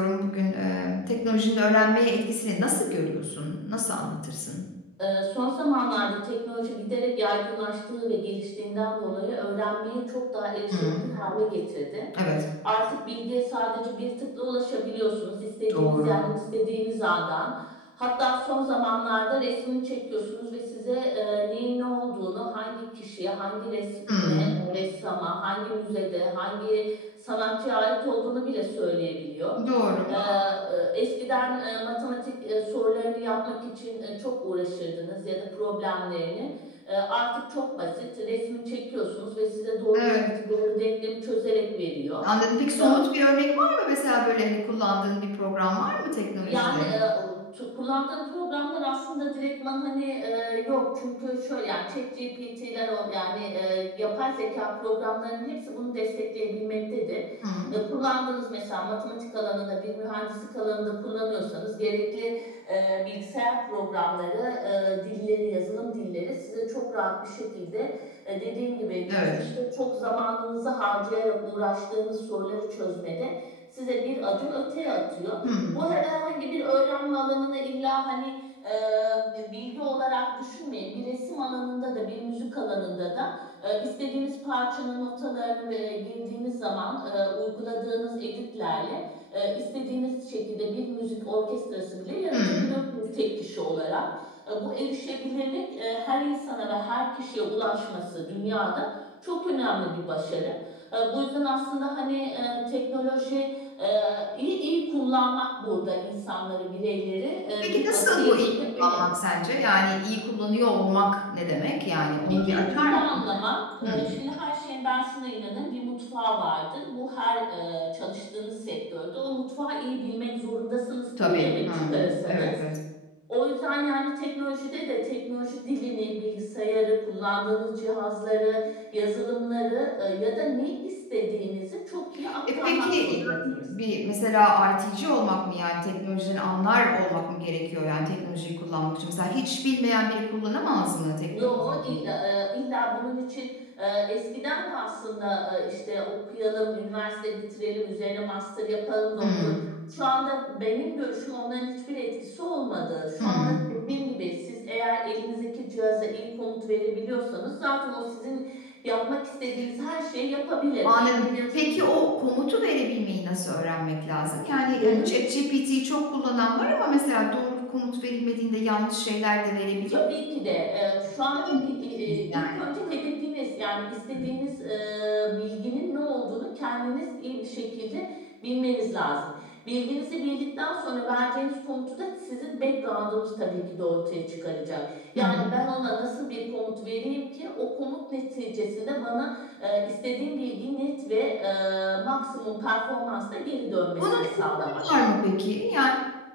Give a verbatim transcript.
Bugün, eee, teknolojinin öğrenmeye etkisini nasıl görüyorsun? Nasıl anlatırsın? Eee, son zamanlarda teknoloji giderek yaygınlaştığı ve geliştiğinden dolayı öğrenmeyi çok daha Hıı. erişilebilir hâle getirdi. Evet. Artık bilgiye sadece bir tıkla ulaşabiliyorsunuz. İstediğiniz Doğru. yerden, istediğiniz andan. Hatta son zamanlarda resmini çekiyorsunuz ve size, eee, neyin ne olduğunu, hangi kişiye, hangi resme, Hıı. ressama, hangi müzede, hangi sanatçıya ait olduğunu bile söyleyebiliyor. Doğru. Eee, ııı, eskiden, eee, matematik, eee, sorularını yapmak için, eee, çok uğraşırdınız ya da problemlerini. Eee, artık çok basit. Resmini çekiyorsunuz ve size doğru Evet. yanıtı, doğru denklemi çözerek veriyor. Anladım. Peki somut bir örnek var mı mesela böyle, hani, kullandığın bir program var mı Yani, teknolojide? eee, o tu kullandığım programlar aslında direktman, hani, eee, yok. Çünkü şöyle, yani, ChatGPT'ler o yani, eee, yapay zekâ programlarının hepsi bunu destekleyebilmektedir. Hıı. Eee, kullandığınız mesela matematik alanında, bir mühendislik alanında kullanıyorsanız gerekli, eee, bilgisayar programları, eee, dilleri, yazılım dilleri size çok rahat bir şekilde, eee, dediğim gibi Evet. geçmişte çok zamanınızı harcayarak uğraştığınız soruları çözmede size bir adım öteye atıyor. Bu Hıı. herhangi bir öğrenme alanına illa, hani, eee, bi bilgi olarak düşünmeyin. Bir resim alanında da, bir müzik alanında da, eee, istediğiniz parçanın notalarını, eee, girdiğiniz zaman, eee, uyguladığınız edit'lerle, eee, istediğiniz şekilde bir müzik orkestrası bile Hıı. yaratabiliyorsunuz tek kişi olarak. Eee, bu erişebilirlik, eee, her insana ve her kişiye ulaşması dünyada çok önemli bir başarı. Eee, bu yüzden aslında, hani, eee, teknoloji, eee, iyi iyi kullanmak burada insanları, bireyleri, eee, Peki bir nasıl bu iyi kullanmak sence? Yani iyi kullanıyor olmak ne demek? Yani onu bir açar İyi mısın? anlamak, eee, Hıı. şimdi her şeyin ben şuna inanırım, bir mutfağı vardır. Bu her, eee, çalıştığınız sektörde o mutfağı iyi bilmek zorundasınız ki o Tabii. yemek Hıı. Evet, çıkarırsanız. evet. O yüzden, yani, teknolojide de teknoloji dilini, bilgisayarı, kullandığınız cihazları, yazılımları, eee, ya da ne istediğinizi çok iyi E, aktarmak peki, zorundasınız. bir mesela IT'ci olmak mı, yani, teknolojiden anlar olmak mı gerekiyor, yani, teknolojiyi kullanmak için? Mesela hiç bilmeyen biri kullanamaz mı Yo, teknolojiyi? illa, eee, illa bunun için, eee, eskiden de aslında, eee, işte, okuyalım, üniversite bitirelim, üzerine master yapalım, doktora Hıı. Şu anda benim görüşüm onların hiçbir etkisi olmadı. Şu anda Hıı. dediğim gibi siz eğer elinizdeki cihaza iyi komut verebiliyorsanız zaten o sizin yapmak istediğiniz her şeyi yapabilir. Anladım. Peki o komutu verebilmeyi nasıl öğrenmek lazım? Yani, Hı hani, hı. ChatGPT'yi çok kullanan var ama mesela doğru komut verilmediğinde yanlış şeyler de verebiliyor Tabii ki de. Eee, şu anda bir, iii, ilk yani? önce hedefiniz, yani, istediğiniz, eee, bilginin ne olduğunu kendiniz iyi bir şekilde bilmeniz lazım. Bilginizi bildikten sonra vereceğiniz komutu da sizin background'unuz tabii ki de ortaya çıkaracak. Hı Yani, hı. ben ona nasıl bir komut vereyim ki o komut neticesinde bana, eee, istediğim bilgiyi net ve, eee, maksimum performansla geri Bunun dönmesini sağlamak. var mı peki? Yani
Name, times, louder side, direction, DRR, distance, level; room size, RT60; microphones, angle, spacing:
voice 1, 0.0-4.6 10.7-11.0 12.1-12.4 15.7-16.2 24.1-24.5 29.6-30.1 39.9-40.2 42.2-46.9 57.4-57.7 69.1-69.3 75.4-75.9 92.3-92.7 107.7-108.5 108.8-112.9 113.8-114.1 121.2-122.7 132.2-141.3 149.2-149.6 153.2-153.6 160.8-161.3 161.5-170.0 171.3-171.6 172.1-172.6 174.1-174.3 185.2-185.5 194.0-194.3 194.8-195.9, left 2 dB, 80° left, 1 dB, 2.0 m, -25 dB
voice 2, 5.0-12.1 12.6-29.6 30.1-36.5 36.9-42.3 42.8-43.0 46.4-73.3 73.7-75.4 75.7-78.4 78.6-83.3 83.6-89.0 89.3-94.1 94.5-98.9 99.2-109.0 112.3-122.5 123.3-133.6 141.3-143.5 143.8-149.6 149.9-161.7 164.5-165.2 169.8-194.8, right 1 dB, 5° right, -9 dB, 4.4 m, -29 dB
10.5 x 9.8 x 4.0 m, 1.0 s
head